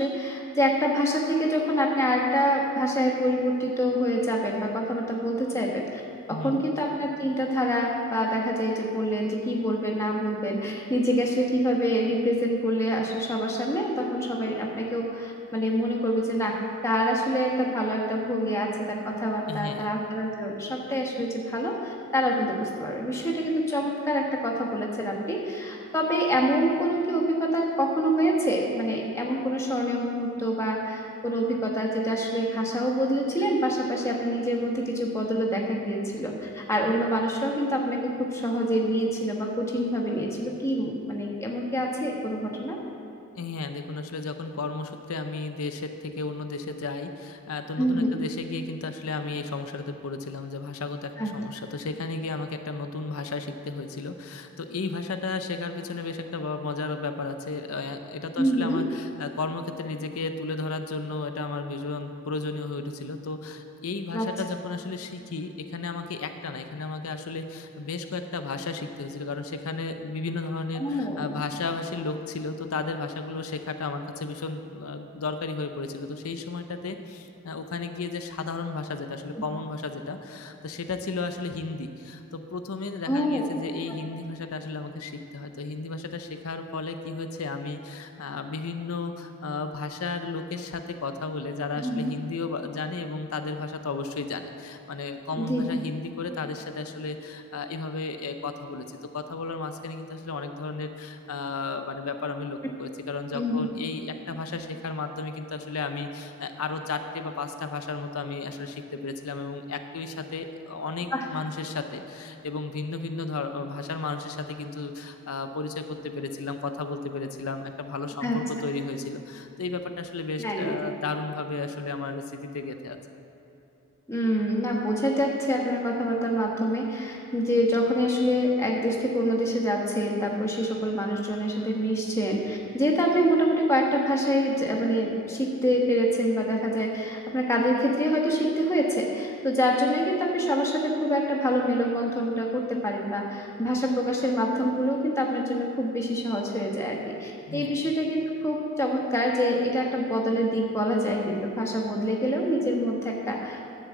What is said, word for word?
যে একটা ভাষা থেকে যখন আপনি আরেকটা ভাষায় পরিবর্তিত হয়ে যাবেন বা কথাবার্তা বলতে চাইবেন, তখন হুম। কিন্তু আপনার চিন্তাধারা বা দেখা যায় যে বললেন যে কি বলবেন না বলবেন, নিজেকে আসলে কিভাবে রিপ্রেজেন্ট করলে আসলে সবার সামনে তখন সবাই আপনাকেও মানে মনে করবে যে না তার আসলে একটা ভালো একটা ভঙ্গি আছে, তার কথাবার্তা, হুম, তার আচার-আচরণ সবটাই আসলে যে ভালো তারাও কিন্তু বুঝতে পারবে। বিষয়টা কিন্তু চমৎকার একটা কথা বলেছেন আপনি। তবে এমন কোনো কি অভিজ্ঞতা কখনো হয়েছে? মানে এমন কোনো স্মরণীয় মুহূর্ত বা কোনো অভিজ্ঞতা যেটা আসলে ভাষাও বদলেছিলেন, পাশাপাশি আপনি নিজের মধ্যে কিছু বদলও দেখা গিয়েছিল। আর অন্য মানুষরাও কিন্তু আপনাকে খুব সহজে নিয়েছিল বা কঠিনভাবে নিয়েছিল। কি মানে এমন কি আছে কোনো ঘটনা? হ্যাঁ, দেখুন আসলে যখন কর্মসূত্রে আমি দেশের থেকে অন্য দেশে যাই, আ তো হুম, নতুন হুম। একটা দেশে গিয়ে কিন্তু আসলে আমি এই সমস্যাটাতে পড়েছিলাম যে ভাষাগত একটা আচ্ছা। সমস্যা। তো সেখানে গিয়ে আমাকে একটা নতুন ভাষা শিখতে হয়েছিল। তো এই ভাষাটা শেখার পেছনে বেশ একটা ব মজার ব্যাপার আছে। আ এটা তো হুম, আসলে হুম। আমার আ কর্মক্ষেত্রে নিজেকে তুলে ধরার জন্য এটা আমার ভীষণ প্রয়োজনীয় হয়ে উঠেছিল। তো এই ভাষাটা আচ্ছা। যখন আসলে শিখি, এখানে আমাকে একটা না, এখানে আমাকে আসলে বেশ কয়েকটা ভাষা শিখতে হয়েছিল। কারণ সেখানে বিভিন্ন ধরনের আ ও! ভাষাভাষীর লোক ছিল। তো তাদের ভাষাগুলো শেখাটা আমার কাছে ভীষণ আ দরকারি হয়ে পড়েছিল। তো সেই সময়টাতে আ ওখানে গিয়ে যে সাধারণ ভাষা যেটা আসলে কমন ভাষা যেটা, তো সেটা ছিল আসলে হিন্দি। তো প্রথম এ দেখা গিয়েছে ও! যে এই হিন্দি ভাষাটা আসলে আমাকে শিখতে হয়। তো হিন্দি ভাষাটা শেখার ফলে কি হয়েছে আমি আ বিভিন্ন আ ভাষার লোকের সাথে কথা বলে যারা হুম, আসলে হুম। হিন্দিও বা জানে এবং তাদের ভাষা তো অবশ্যই জানে। মানে কমন জি, ভাষা জি। হিন্দি করে তাদের সাথে আসলে আ এভাবে এ কথা বলেছি। তো কথা বলার মাঝখানে কিন্তু আসলে অনেক ধরনের আ মানে ব্যাপার আমি লক্ষ্য করেছি। কারণ হুম, যখন হুম। এই একটা ভাষা শেখার মাধ্যমে কিন্তু আসলে আমি অ্যা আরো চার টে বা পাঁচ টা ভাষার মতো আমি আসলে শিখতে পেরেছিলাম এবং একই সাথে অনেক বাহ! মানুষের সাথে এবং ভিন্ন, ভিন্ন ধর ভাষার মানুষের সাথে কিন্তু আ পরিচয় করতে পেরেছিলাম, কথা বলতে পেরেছিলাম। একটা ভালো সম্পর্ক আচ্ছা। তৈরি হয়েছিল। তো এই ব্যাপারটা আসলে বেশ আ হ্যাঁ। দারুণভাবে আসলে আমার স্মৃতিতে গেঁথে আছে। উম না বোঝা যাচ্ছে আপনার কথাবার্তার মাধ্যমে যে যখনই আসলে এক দেশ থেকে অন্য দেশে যাচ্ছেন, তারপর সে সকল মানুষজনের সাথে মিশছেন। যেহেতু আপনি মোটামুটি কয়েকটা ভাষাই যা মানে শিখতে পেরেছেন বা দেখা যায় আপনার কাজের ক্ষেত্রেই হয়তো শিখতে হয়েছে। তো যার জন্যই কিন্তু আপনি সবার সাথে খুব একটা ভালো মেলবন্ধনটা করতে পারেন বা ভাষা প্রকাশের মাধ্যমগুলোও কিন্তু আপনার জন্য খুব বেশি সহজ হয়ে যায় আরকি। এই হ্যাঁ, বিষয়টা কিন্তু খুব চমৎকার যে এটা একটা বদলের দিক বলা যায় কিন্তু। ভাষা বদলে গেলেও নিজের মধ্যে একটা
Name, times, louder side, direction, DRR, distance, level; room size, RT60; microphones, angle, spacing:
voice 1, 0.0-6.0 6.3-16.6 16.8-42.8 47.8-48.1 51.2-51.6 58.4-58.8 64.1-64.3 70.7-71.2 83.1-83.4 91.8-92.1 95.4-95.7 103.3-103.7 111.1-111.3 118.2-118.4 120.4-120.7 124.1-153.7, equal, 15° left, -1 dB, 1.3 m, -26 dB
voice 2, 6.3-6.6 19.5-19.9 43.4-123.0 147.5-147.8, left 3 dB, 80° left, 7 dB, 0.6 m, -33 dB
10.0 x 7.4 x 7.5 m, 2.9 s
head